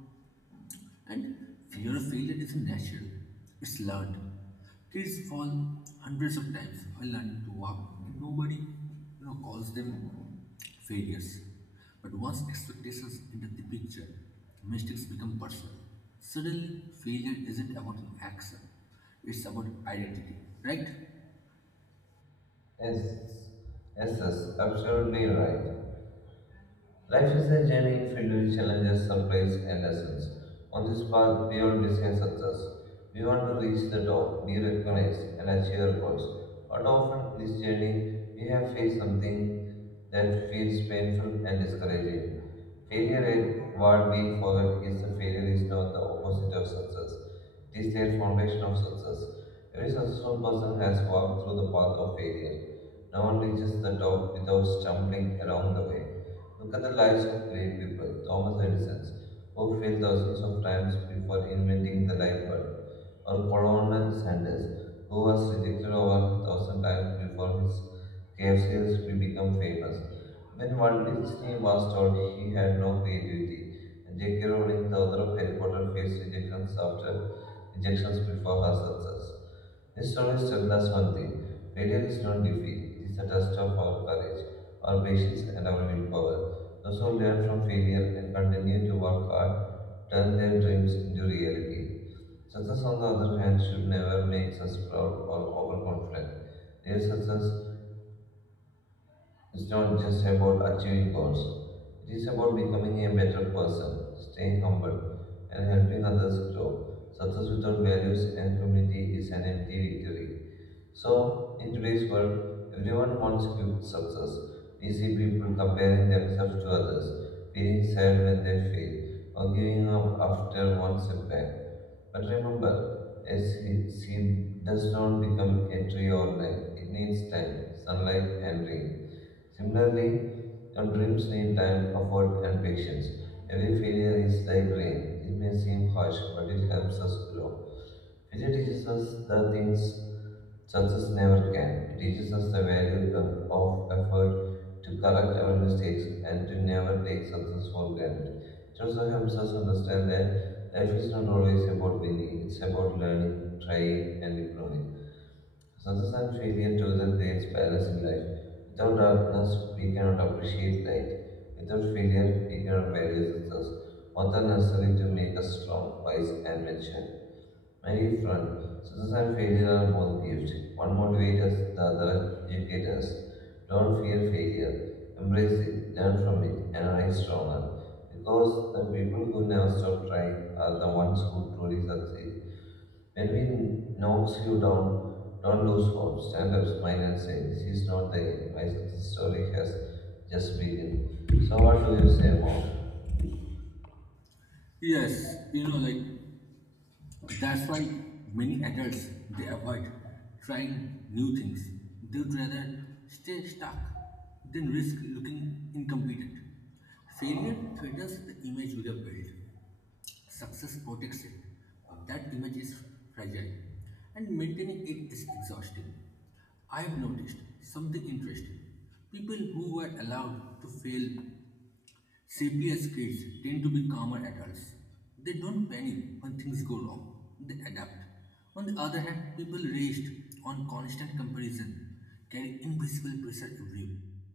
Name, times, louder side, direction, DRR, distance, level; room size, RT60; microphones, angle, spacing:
voice 1, 0.5-0.8 1.1-1.4 1.7-3.1 3.6-4.2 4.6-5.7 6.0-8.7 9.2-10.3 10.6-11.4 11.8-14.1 14.6-15.8 16.2-18.6 19.0-21.0 194.8-196.1 197.2-198.0 198.3-201.7 202.0-202.7 203.1-203.9 204.4-206.4 206.8-209.3 210.1-211.3 211.9-212.9 213.1-213.6 214.1-215.9 216.7-217.4 217.6-218.7 219.1-221.2 222.3-224.7 225.2-227.0 227.4-227.9 228.5-230.0 230.4-231.8 232.1-233.9, equal, 15° left, 2 dB, 1.8 m, -36 dB
voice 2, 22.8-23.1 24.0-25.7 27.1-30.3 30.7-32.7 33.1-36.3 36.7-38.0 38.4-39.5 40.1-42.3 42.9-47.2 47.7-49.3 49.7-52.6 53.1-56.1 56.4-59.1 59.6-62.7 63.2-64.7 65.1-67.8 68.4-73.6 74.1-79.3 80.0-81.4 81.8-84.4 84.8-86.4 86.8-89.6 90.1-91.9 92.5-96.3 96.8-97.5 99.5-101.5 102.0-105.1 105.5-106.8 107.2-110.3 110.9-112.4 112.7-114.4 114.8-117.1 117.5-119.0 119.3-121.5 122.1-122.8 123.2-127.6 127.9-128.9 129.6-130.2 130.7-133.1 133.4-137.6 138.3-139.9 140.7-144.4 144.8-148.3 148.7-150.4 150.7-154.8 155.8-158.3 158.8-161.1 161.6-163.7 164.1-167.1 167.8-168.5 168.8-173.1 173.7-174.8 175.2-177.7 178.1-182.3 183.2-184.9 185.4-189.7 190.3-191.0 191.3-192.8 193.1-193.2 197.3-197.4 203.9-204.0 207.1-207.5 211.9-212.0, left 1 dB, 70° left, -1 dB, 6.1 m, -28 dB
14.0 x 11.0 x 9.2 m, 1.5 s
head